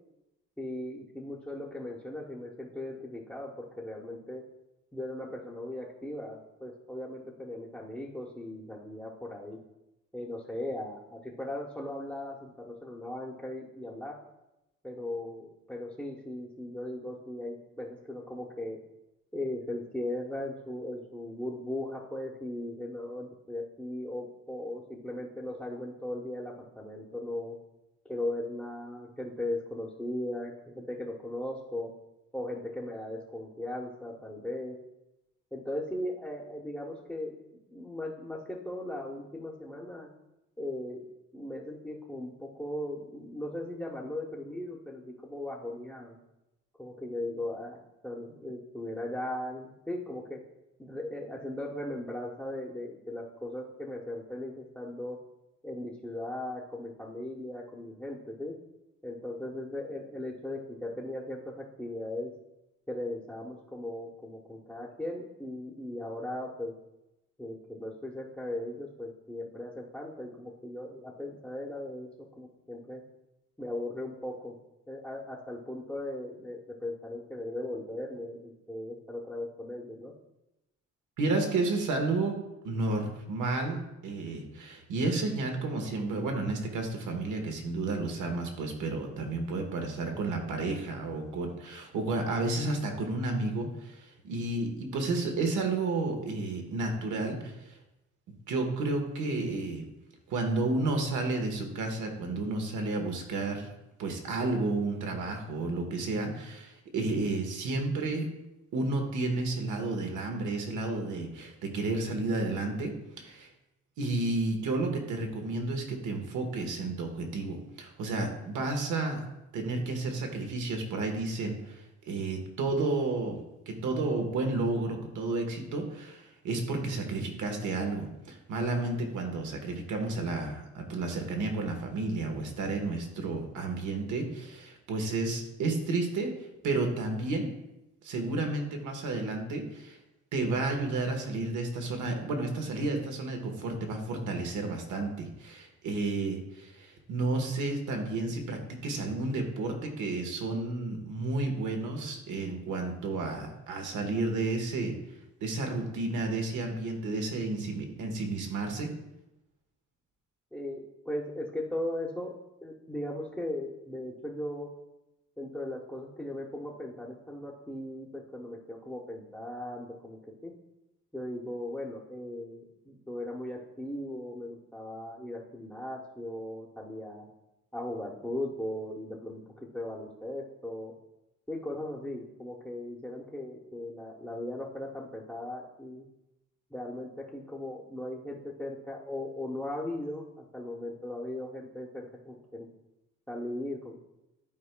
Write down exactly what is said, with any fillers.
Sí, sí, mucho de lo que mencionas, sí me siento identificado porque realmente yo era una persona muy activa, pues obviamente tenía mis amigos y salía por ahí, eh, no sé, a, así fuera solo hablar, a sentarnos en una banca y, y hablar, pero, pero sí, sí, sí, yo digo, sí, hay veces que uno como que eh, se encierra en su, en su burbuja, pues, y dice, no, yo estoy aquí, o, o simplemente no salgo en todo el día del apartamento, no quiero ver nada, gente desconocida, que- gente que no conozco, o gente que me da desconfianza, tal vez. Entonces sí, eh, eh, digamos que más, más que todo la última semana eh, me he sentido como un poco, no sé si llamarlo deprimido, pero sí como bajoneado, como que yo digo, ah, son- estuviera ya, sí, como que re- eh, haciendo remembranza de, de, de las cosas que me hacían feliz estando en mi ciudad, con mi familia, con mi gente, ¿sí? Entonces ese, el, el hecho de que ya tenía ciertas actividades que realizábamos como, como con cada quien y, y ahora pues eh, que no estoy cerca de ellos, pues siempre hacen falta y como que yo la pensadera de eso como que siempre me aburre un poco, eh, a- hasta el punto de, de, de pensar en querer devolverme, en querer estar otra vez con ellos, ¿no? Vieras que eso es algo normal eh, y es señal como siempre, bueno, en este caso tu familia que sin duda los amas, pues, pero también puede pasar con la pareja o con, o con- a veces hasta con un amigo y, y pues es, es algo eh, natural. Yo creo que cuando uno sale de su casa, cuando uno sale a buscar pues algo, un trabajo o lo que sea, eh, siempre uno tiene ese lado del hambre, ese lado de, de querer salir adelante. Y yo lo que te recomiendo es que te enfoques en tu objetivo. O sea, vas a tener que hacer sacrificios. Por ahí dicen, eh, todo, que todo buen logro, todo éxito es porque sacrificaste algo. Malamente cuando sacrificamos a la, a, pues, la cercanía con la familia o estar en nuestro ambiente, pues es, es triste, pero también seguramente más adelante te va a ayudar a salir de esta zona, bueno, esta salida de esta zona de confort te va a fortalecer bastante. Eh, no sé también si practiques algún deporte que son muy buenos en cuanto a, a salir de ese, de esa rutina, de ese ambiente, de ese ensimi- ensimismarse. Y pues es que todo eso, eh, digamos que de hecho yo, dentro de las cosas que yo me pongo a pensar estando aquí, pues cuando me quedo como pensando, como que sí, yo digo, bueno, eh, yo era muy activo, me gustaba ir al gimnasio, salía a jugar fútbol, de pronto un poquito de baloncesto, y cosas así, como que hicieran que, que la, la vida no fuera tan pesada y realmente aquí como no hay gente cerca o, o no ha habido, hasta el momento no ha habido gente cerca con quien salir,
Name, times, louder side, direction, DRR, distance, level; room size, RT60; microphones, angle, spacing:
voice 1, 0.6-4.4 4.9-9.6 10.1-14.2 14.8-18.8 19.3-27.6 28.0-31.9 32.3-34.8 35.5-37.3 37.7-40.1 40.6-41.0 41.3-46.2 46.8-47.8 48.0-50.4 50.8-55.2 55.6-58.6 59.0-62.3 62.9-66.8 67.4-72.1 72.4-73.0 73.6-74.6 74.9-80.1 160.5-162.3 162.6-164.7 165.4-170.5 171.1-177.3 177.7-179.4 179.7-180.9 181.5-186.1 186.7-192.7 193.3-194.0, left 1 dB, 5° left, -5 dB, 0.9 m, -38 dB
voice 2, 81.2-82.3 82.6-83.8 84.0-97.8 98.5-99.8 100.3-103.7 104.0-108.3 108.7-112.9 113.2-113.5 114.0-119.2 119.5-123.4 123.7-136.3 136.6-137.5 138.0-140.0 140.3-154.9 155.4-158.9, right 2 dB, 80° right, 3 dB, 1.3 m, -31 dB
11.0 x 4.5 x 2.2 m, 0.92 s
cardioid pair, 90°, 30 cm